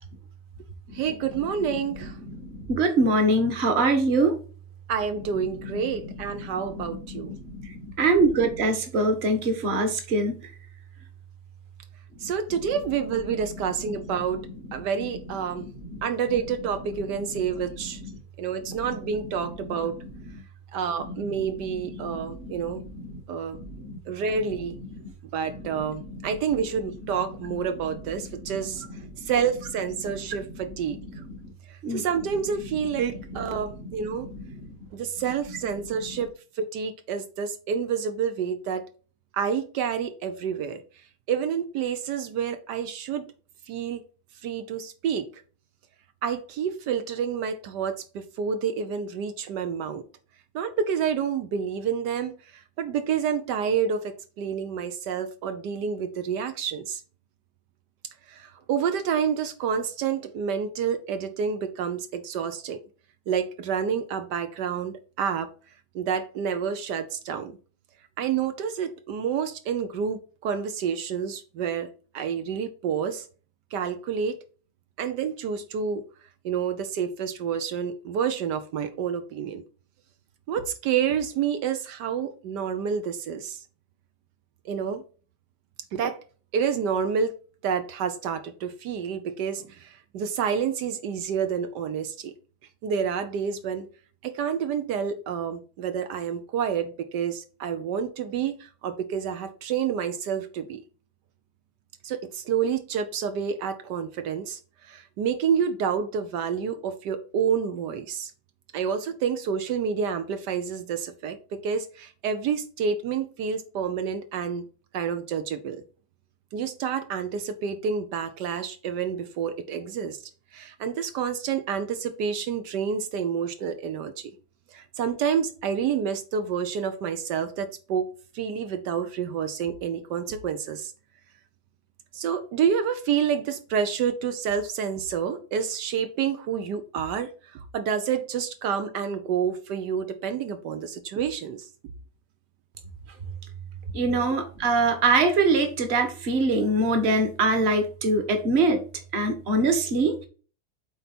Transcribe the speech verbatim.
Hey, good morning. Good morning, how are you? I am doing great, and how about you? I'm good as well, thank you for asking. So today we will be discussing about a very um, underrated topic, you can say, which you know it's not being talked about. Uh, maybe uh, you know uh, rarely, but uh, I think we should talk more about this, which is self censorship fatigue. So sometimes I feel like, uh, you know, the self censorship fatigue is this invisible weight that I carry everywhere, even in places where I should feel free to speak. I keep filtering my thoughts before they even reach my mouth. Not because I don't believe in them, but because I'm tired of explaining myself or dealing with the reactions. Over the time, this constant mental editing becomes exhausting, like running a background app that never shuts down. I notice it most in group conversations where I really pause, calculate, and then choose to, you know, the safest version version of my own opinion. What scares me is how normal this is. You know, that it is normal that has started to feel because the silence is easier than honesty. There are days when I can't even tell um, whether I am quiet because I want to be or because I have trained myself to be. So it slowly chips away at confidence, making you doubt the value of your own voice. I also think social media amplifies this effect because every statement feels permanent and kind of judgeable. You start anticipating backlash even before it exists. And this constant anticipation drains the emotional energy. Sometimes I really miss the version of myself that spoke freely without rehearsing any consequences. So, do you ever feel like this pressure to self censor is shaping who you are, or does it just come and go for you depending upon the situations? You know, uh, I relate to that feeling more than I like to admit, and honestly,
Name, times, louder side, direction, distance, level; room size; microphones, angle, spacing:
voice 1, 0.9-2.2 4.9-7.4 12.2-14.4 14.7-15.7 16.0-18.0 18.4-19.9 20.7-22.8 23.3-23.6 24.1-24.8 25.3-31.0 31.7-34.3 34.9-38.9 39.3-40.8 41.3-43.3 43.7-44.0 44.4-45.3 46.2-50.0 50.5-57.0 58.3-62.8 63.3-65.5 65.9-67.6 68.2-71.9 72.1-73.3 73.7-74.4 75.0-76.0 76.4-79.6 80.5-83.6 84.6-85.0 85.9-86.2 86.5-87.3 87.6-92.3 92.8-93.9 94.2-100.8 102.0-108.3 108.7-114.7 114.9-115.8 116.5-120.2 120.5-124.3 124.7-128.1 128.3-130.9 132.1-141.7, right 7 dB, 80° right, 1.4 m, -28 dB
voice 2, 2.2-4.4 5.6-10.5 12.2-12.3 13.8-14.0 14.3-14.4 15.4-16.1 17.2-18.1 18.7-20.1 21.0-23.2 23.5-24.0 24.9-25.1 25.5-26.3 27.0-27.1 27.4-27.6 28.5-28.6 28.9-29.3 30.0-30.6 31.1-31.5 31.8-32.0 33.3-34.8 143.9-148.8 149.1-150.3, right 2 dB, 40° right, 1.3 m, -26 dB
8.0 x 4.0 x 4.1 m
omnidirectional pair, 1.8 m